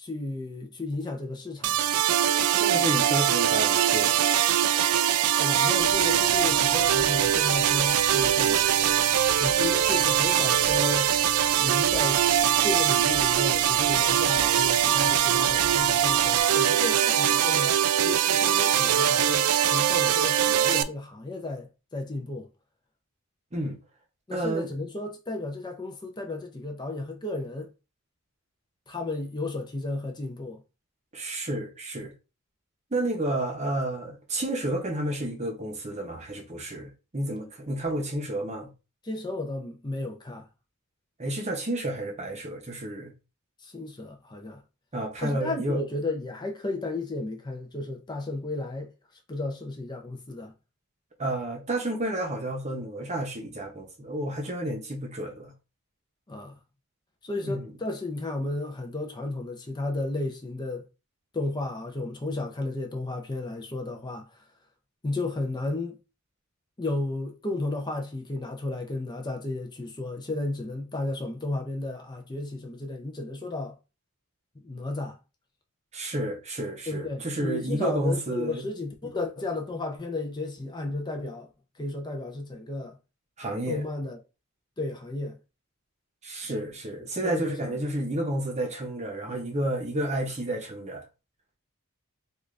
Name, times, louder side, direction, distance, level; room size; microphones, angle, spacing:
voice 1, 0.0-2.0 5.4-8.6 9.4-11.1 11.6-12.2 12.6-17.8 18.0-22.5 24.3-27.7 28.9-30.6 39.0-40.5 43.6-44.6 45.2-48.9 49.3-50.5 56.3-56.6 57.2-60.8 61.3-64.3 65.0-66.0 66.8-73.8 74.6-75.2 76.9-81.5 81.8-83.0 83.7-84.2 84.8-85.4 86.5-86.6 87.2-87.8, left 2 dB, 20° left, 0.5 m, -33 dB
sound 1, 1.6-20.8, right 10 dB, 80° right, 0.3 m, -22 dB
voice 2, 2.6-4.2 23.5-23.8 24.3-24.7 31.1-32.1 32.9-38.7 41.2-43.1 44.9-45.8 51.2-55.5 57.4-57.7 75.9-78.7 83.4-83.8 86.2-91.0, right 1 dB, 30° right, 0.8 m, -31 dB
Engine, 5.8-16.4, left 1 dB, 5° right, 1.2 m, -45 dB
3.7 x 2.5 x 3.2 m
head